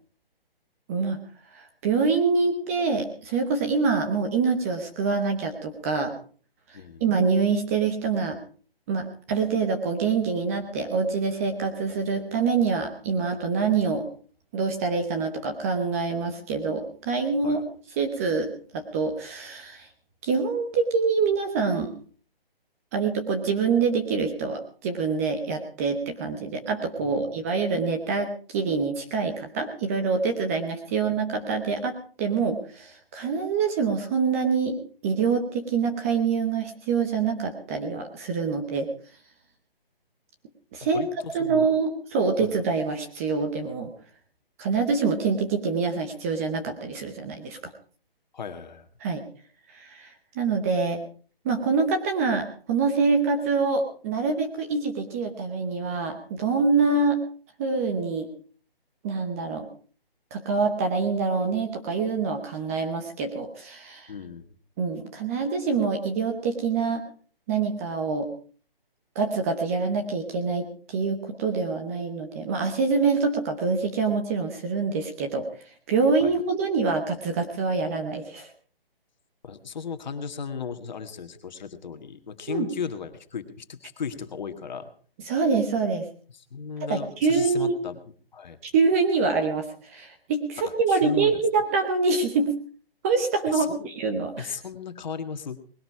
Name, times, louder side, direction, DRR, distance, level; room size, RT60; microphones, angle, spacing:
voice 1, 1.5-6.1 7.0-8.4 8.9-14.0 14.5-17.6 18.0-19.9 20.2-21.9 22.9-34.8 35.0-38.9 40.7-41.0 41.3-43.9 44.6-47.6 49.0-49.2 49.7-51.0 51.4-57.2 57.6-58.3 59.0-59.7 60.3-64.1 64.8-67.0 67.5-68.3 69.1-75.4 75.9-78.5 82.5-82.7 85.3-86.1 86.9-87.7 88.6-92.5 93.0-94.5, right 4 dB, 15° right, 5 dB, 0.9 m, -25 dB
voice 2, 27.0-27.3 40.9-41.7 42.4-42.6 48.3-48.9 64.1-64.6 76.2-76.3 79.4-84.9 86.3-88.0 88.3-88.6 90.9-91.3 93.5-93.9 94.4-95.6, left 6 dB, 50° left, 9 dB, 1.8 m, -36 dB
20.0 x 12.0 x 4.8 m, 0.42 s
hypercardioid pair, 165°, 30 cm